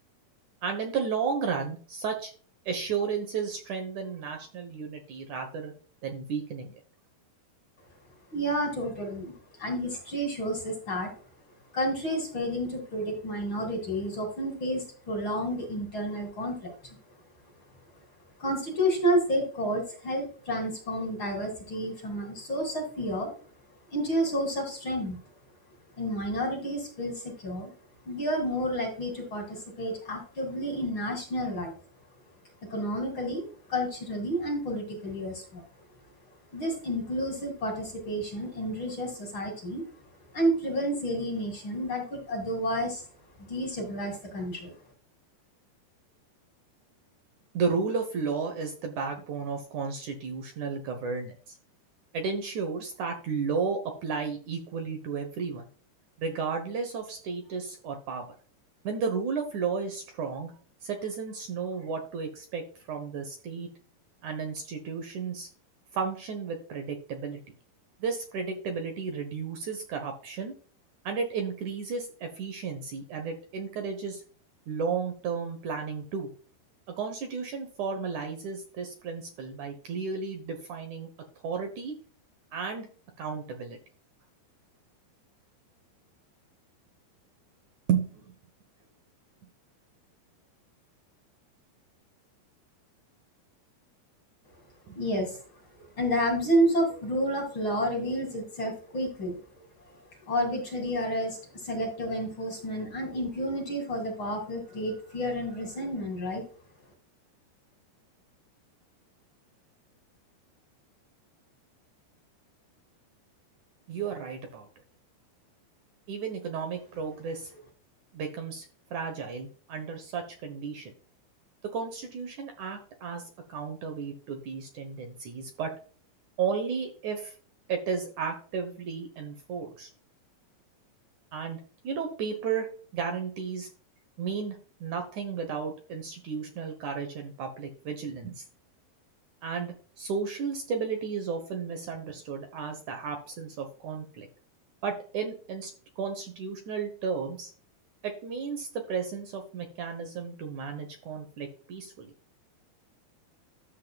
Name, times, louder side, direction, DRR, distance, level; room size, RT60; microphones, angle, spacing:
voice 1, 0.6-2.3 2.7-5.7 6.0-6.7 47.5-51.6 52.1-55.7 56.2-58.3 58.8-60.5 60.8-63.7 64.2-65.5 65.9-67.5 68.0-70.5 71.0-74.2 74.7-76.3 77.0-81.1 81.4-81.9 82.5-82.9 83.2-83.8 87.9-88.3 94.9-95.0 113.9-114.7 116.1-117.5 118.1-120.9 121.6-123.2 123.5-125.7 126.4-127.3 127.7-129.9 131.3-132.7 132.9-133.7 134.2-138.4 139.4-144.3 144.8-145.7 146.0-147.5 148.0-152.1, right 5 dB, 70° right, 5 dB, 1.9 m, -33 dB
voice 2, 8.3-9.3 9.6-11.1 11.7-17.0 18.4-23.3 23.9-25.2 26.0-27.7 28.1-31.7 32.7-35.6 36.5-39.8 40.3-43.0 43.4-44.7 95.0-95.4 95.8-99.4 100.3-106.4, equal, 40° left, 2 dB, 2.1 m, -30 dB
13.0 x 7.6 x 2.3 m, 0.41 s
omnidirectional pair, 4.8 m